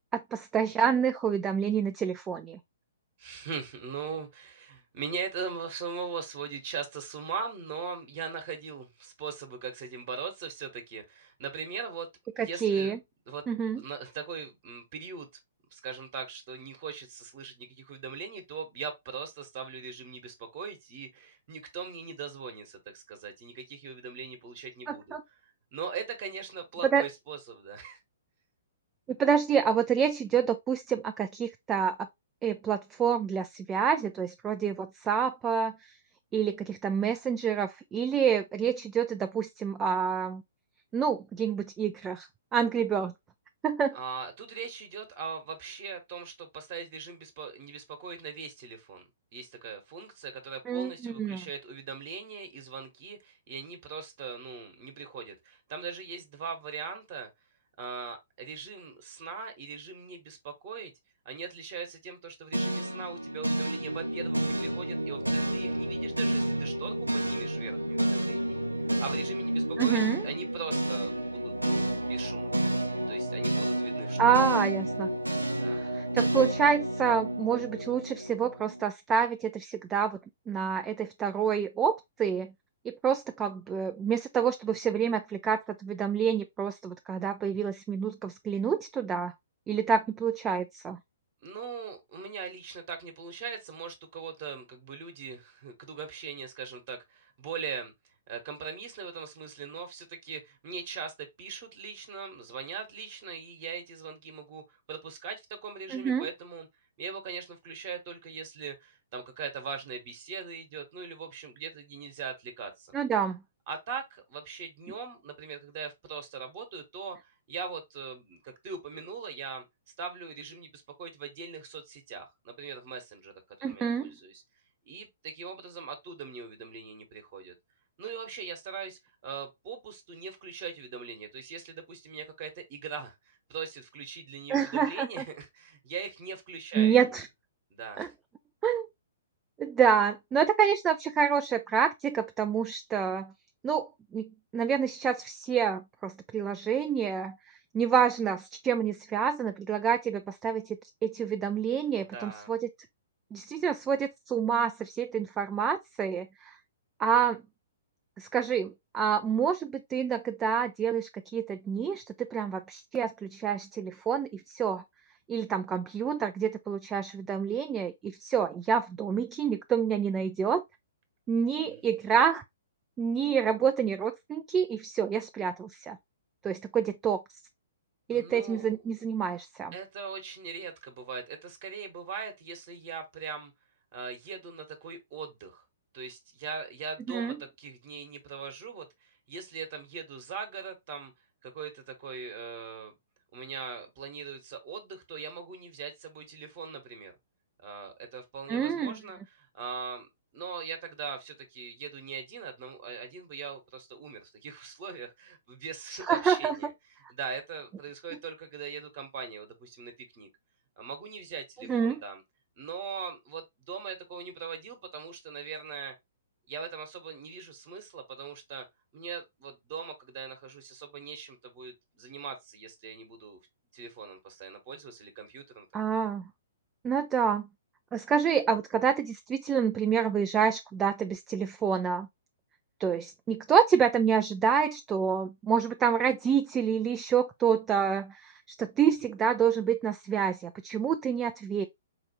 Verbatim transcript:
От постоянных уведомлений на телефоне. Ну, меня это м самого сводит часто с ума, но я находил способы, как с этим бороться всё-таки. Например, вот И если какие? вот Мгм. на такой, м, период, скажем так, что не хочется слышать никаких уведомлений, то я просто ставлю режим "не беспокоить", и никто мне не дозвонится, так сказать, и никаких я уведомлений получать не буду. Но это, конечно, Подо плохой способ, да. Ну, подожди, а вот речь идёт, допустим, о каких-то, а, э, платформ для связи, то есть вроде "Ватсапа" или каких-то мессенджеров, или речь идёт, допустим, о, ну, где-нибудь играх Angry Birds? А, тут речь идет о вообще о том, чтоб поставить режим беспо "не беспокоить" на весь телефон. Есть такая функция, которая полностью М. выключает уведомления и звонки, и они просто, ну, не приходят. Там даже есть два варианта. А, режим сна и режим "не беспокоить", они отличаются тем, то что в режиме сна у тебя уведомления, во-первых, не приходят, и во-вторых, ты их не видишь, даже если ты шторку поднимешь верхнюю уведомлений. А в режиме "не беспокоить" Мгм. они просто будут, ну, бесшумными. То есть они будут видны в шторке. А, ясно. Да. Так получается, может быть, лучше всего просто оставить это всегда вот на этой второй опции и просто как бы вместо того, чтобы всё время отвлекаться от уведомлений, просто вот когда появилась минутка взглянуть туда, или так не получается? Ну, у меня лично так не получается. Может, у кого-то, как бы, люди, круг общения, скажем так, более, э, компромиссный в этом смысле, но всё-таки мне часто пишут лично, звонят лично, и я эти звонки могу пропускать в таком режиме. Мгм. Поэтому я его, конечно, включаю только если там какая-то важная беседа идет, ну или, в общем, где-то, где нельзя отвлекаться. Ну да. А так, вообще, днем, например, когда я в просто работаю, то я вот, э, как ты упомянула, я ставлю режим "не беспокоить" в отдельных соцсетях, например, в мессенджерах, которыми я Мгм. пользуюсь. И таким образом оттуда мне уведомления не приходят. Ну и вообще, я стараюсь, э, попусту не включать уведомления. То есть если, допустим, меня какая-то игра просит включить для неё уведомления, я их не включаю. Нет. Да. Да, но это, конечно, вообще хорошая практика, потому что, ну, н наверно, сейчас все просто приложения, неважно, с чем они связаны, предлагают тебе поставить эт эти уведомления, и потом Да. сводит действительно сводит с ума со всей этой информацией. А скажи, а может быть, ты иногда делаешь какие-то дни, что ты прям вообще отключаешь телефон и всё? Или там компьютер, где ты получаешь уведомления, и всё, я в домике, никто меня не найдет, ни М. игра, ни работа, ни родственники, и всё, я спрятался. То есть такой детокс. Или ты этим не за Ну, не занимаешься? это очень редко бывает. Это скорее бывает, если я прям, а, еду на такой отдых. То есть я я дома Мгм. таких дней не провожу. Вот если я там еду за город, там какой-то такой, э, у меня планируется отдых, то я могу не взять с собой телефон, например. А, это вполне возможно. М. Ам, но я тогда всё-таки еду не один, одному а один бы я просто умер в таких условиях без общения. Да, это происходит только когда я еду компанией, вот, допустим, на пикник. Могу не взять телефон, Мгм. да. Но вот дома я такого не проводил, потому что, наверное, я в этом особо не вижу смысла, потому что мне вот дома, когда я нахожусь, особо не чем-то будет заниматься, если я не буду телефоном постоянно пользоваться или компьютером там. А, ну да. А скажи, а вот когда ты действительно, например, выезжаешь куда-то без телефона, то есть никто тебя там не ожидает, что, может быть, там родители или ещё кто-то, что ты всегда должен быть на связи. А почему ты не отве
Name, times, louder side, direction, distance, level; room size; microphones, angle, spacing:
voice 1, 0.1-2.6 12.4-13.0 13.5-13.8 24.9-25.2 26.9-27.0 29.2-32.0 32.4-36.0 36.3-40.4 40.9-43.1 43.6-44.0 50.7-51.5 69.8-70.2 74.2-75.1 75.8-80.2 80.5-82.5 82.8-89.3 89.7-91.0 105.9-106.3 112.9-113.4 123.6-124.1 134.5-135.2 136.7-137.2 138.0-138.1 138.6-138.9 139.6-143.3 143.6-147.4 147.7-152.7 153.3-156.6 157.0-157.4 158.2-164.8 165.3-170.6 171.3-172.4 173.0-176.0 176.4-177.2 178.1-179.7 187.1-187.4 198.5-199.0 206.1-206.6 211.7-212.0 225.7-226.2 226.8-227.4 227.9-232.1 232.8-241.7, right 7 dB, 15° right, 0.3 m, -28 dB
voice 2, 3.2-12.1 12.4-13.0 13.3-13.4 13.7-15.3 15.7-25.2 25.7-28.0 43.9-57.3 57.8-60.9 61.2-72.7 73.1-74.2 75.6-75.8 91.4-97.9 98.3-106.7 107.0-113.0 113.7-119.6 120.0-123.3 123.6-124.4 124.9-127.5 128.0-137.0 137.7-138.1 151.9-152.5 171.7-171.8 178.1-178.8 179.7-183.5 183.9-185.6 185.9-191.1 191.4-192.9 193.3-197.1 197.6-200.1 200.3-206.7 207.1-210.3 210.8-212.2 212.6-215.9 216.5-218.6 218.9-223.4 223.7-225.8, right 6 dB, 35° right, 1.2 m, -40 dB
sound 1, 62.5-78.8, right 1 dB, 85° right, 0.6 m, -30 dB
4.8 x 2.5 x 3.0 m
figure-of-eight pair, 120°, 0 cm